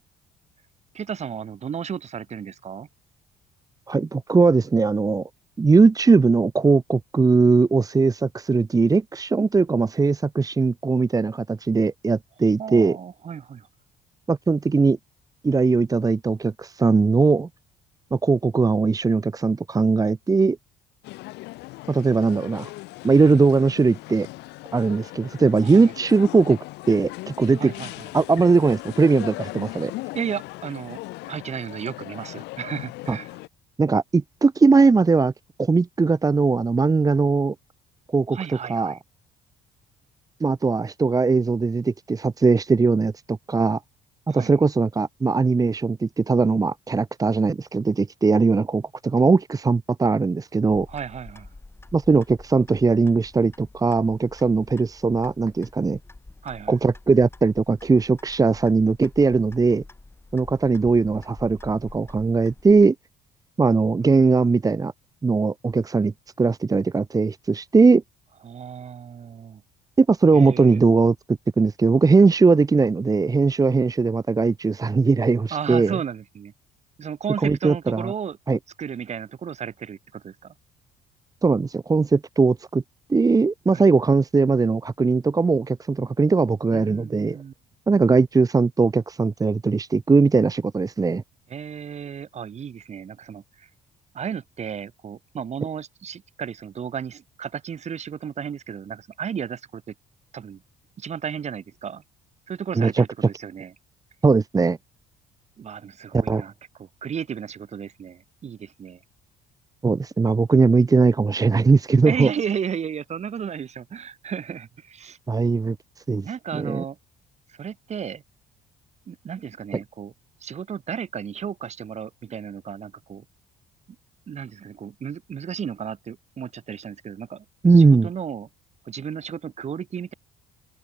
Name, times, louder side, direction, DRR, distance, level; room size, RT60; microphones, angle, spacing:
voice 1, 0.9-2.9 12.6-13.7 25.6-25.9 27.6-28.1 30.1-31.0 31.3-33.3 38.3-39.0 44.3-44.5 50.9-51.5 56.4-56.8 68.4-69.6 70.3-70.8 75.5-76.5 77.0-78.4 78.8-80.5 83.7-83.8 86.7-87.5 91.5-93.7 94.1-99.9 100.3-100.6 101.0-102.0 102.5-103.7 105.6-106.5 106.8-109.0 112.0-115.2 116.2-117.0 117.5-118.2 119.1-120.1 120.4-123.3 124.3-127.4 127.8-128.5 128.8-130.1, right 7 dB, 40° right, 2.6 m, -33 dB
voice 2, 3.9-5.3 5.6-12.9 14.3-15.0 15.4-17.5 18.1-20.6 21.9-22.7 23.0-24.3 24.7-26.6 26.9-27.7 28.1-29.9 33.1-33.2 33.8-35.3 35.6-37.5 38.1-38.4 38.7-38.9 40.4-43.8 44.3-50.9 51.9-56.0 56.7-59.8 60.3-62.9 63.6-64.9 65.2-66.1 66.4-68.0 70.0-75.9 77.4-78.1 78.5-78.6 81.4-82.8 83.1-87.4 87.9-91.2 102.8-103.0 104.2-104.8 106.1-106.4 109.8-112.3 115.3-115.7 116.1-116.3 116.5-116.8 127.6-128.1, right 4 dB, 20° right, 1.4 m, -19 dB
sound 1, 21.0-33.5, left 20 dB, 90° left, 3.3 m, -38 dB
Clock, 50.7-62.8, left 2 dB, 15° left, 6.8 m, -46 dB
open air
cardioid pair, 110°, 17 cm